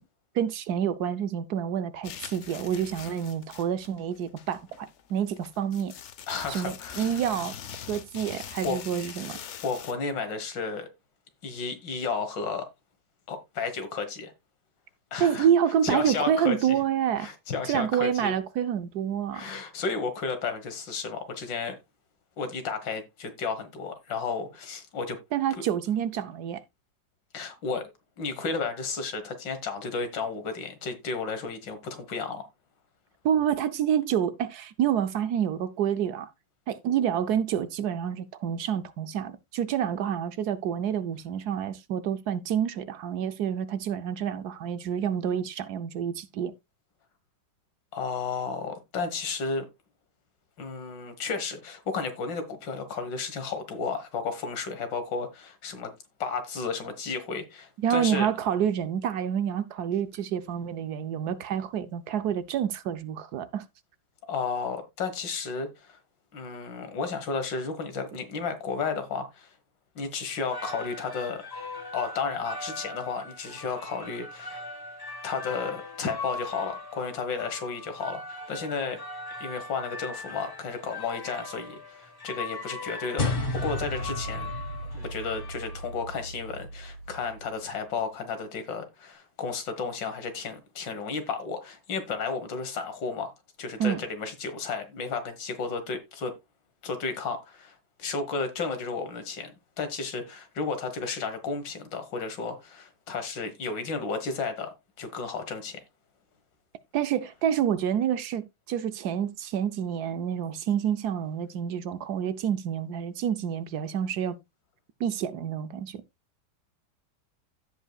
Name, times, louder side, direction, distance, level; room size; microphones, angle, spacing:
voice 1, 0.3-5.9 6.5-7.5 7.9-9.4 15.2-17.3 17.7-19.5 25.3-26.6 33.2-36.3 36.7-46.5 57.8-63.6 93.8-94.0 106.9-114.4 115.0-116.0, right 9 dB, 70° right, 1.1 m, -28 dB
sound 1, 2.0-9.9, left 8 dB, 60° left, 0.8 m, -42 dB
voice 2, 6.3-7.2 8.6-8.8 9.6-10.9 11.4-12.7 13.3-14.3 15.1-15.5 15.8-16.8 17.2-18.3 19.3-21.8 22.4-25.2 27.3-27.9 28.2-32.4 47.9-49.7 50.6-55.9 56.2-58.3 64.3-66.0 66.3-69.5 70.0-71.4 71.9-74.6 75.2-79.0 79.4-84.5 84.9-93.3 93.6-96.3 96.8-99.5 99.8-105.8, left 5 dB, 85° left, 2.2 m, -33 dB
sound 2, 70.3-86.2, left 2 dB, 15° left, 1.1 m, -40 dB
sound 3, 83.2-87.8, left 2 dB, 35° left, 1.4 m, -34 dB
15.5 x 5.4 x 2.3 m
omnidirectional pair, 1.9 m